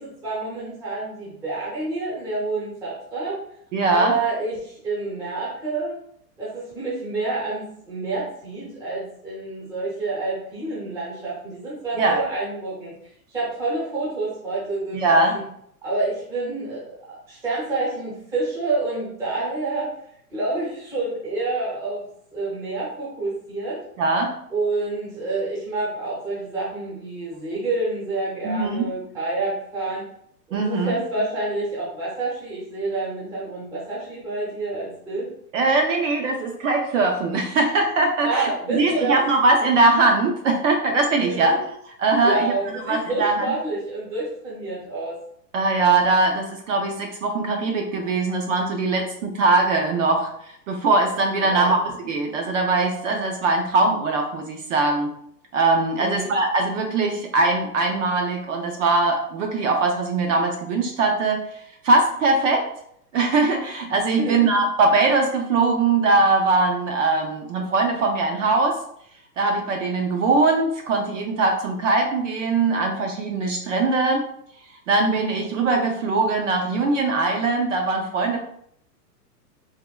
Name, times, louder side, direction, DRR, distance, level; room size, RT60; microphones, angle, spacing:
voice 1, 0.0-3.4 3.9-6.0 6.4-13.0 13.3-15.4 15.8-19.9 20.3-22.0 22.3-23.8 24.5-30.1 30.5-35.3 38.2-39.2 41.2-41.6 42.2-45.2 51.5-51.8 56.0-56.3 64.1-64.5, right 2 dB, 10° right, -8 dB, 0.5 m, -28 dB
voice 2, 3.7-4.1 12.0-12.2 14.9-15.3 24.0-24.3 28.4-28.9 30.5-30.9 35.5-41.5 42.0-42.5 42.9-43.5 45.5-50.3 50.7-51.8 52.0-55.1 55.5-61.4 61.8-62.7 63.1-68.8 69.4-74.3 74.9-78.4, right 3 dB, 50° right, 2 dB, 0.5 m, -21 dB
3.5 x 2.0 x 2.2 m, 0.68 s
hypercardioid pair, 135°, 49 cm